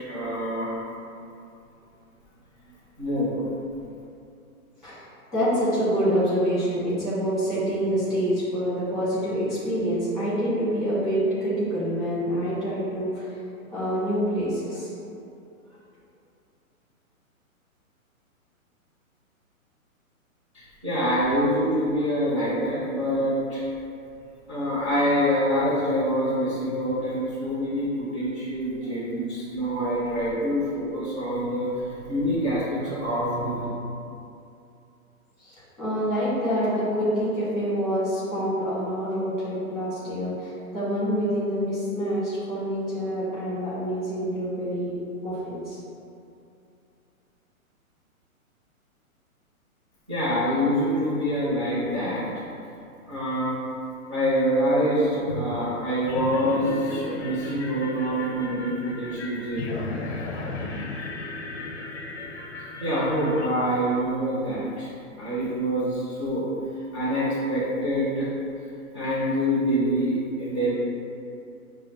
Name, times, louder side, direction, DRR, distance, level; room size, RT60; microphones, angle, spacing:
voice 1, 0.0-0.8 3.0-3.4 20.5-23.6 24.5-33.6 50.1-52.2 53.1-53.6 54.1-59.7 62.8-64.9 65.2-66.5 66.8-68.3 68.9-70.7, equal, 25° right, -13 dB, 0.4 m, -25 dB
voice 2, 5.3-13.3 13.7-14.9 35.4-44.9 45.2-45.8, equal, ahead, -12 dB, 1.1 m, -26 dB
sound 1, 56.1-63.5, left 3 dB, 50° left, 0.5 m, -35 dB
6.1 x 2.1 x 2.8 m, 2.6 s
hypercardioid pair, 155°, 42 cm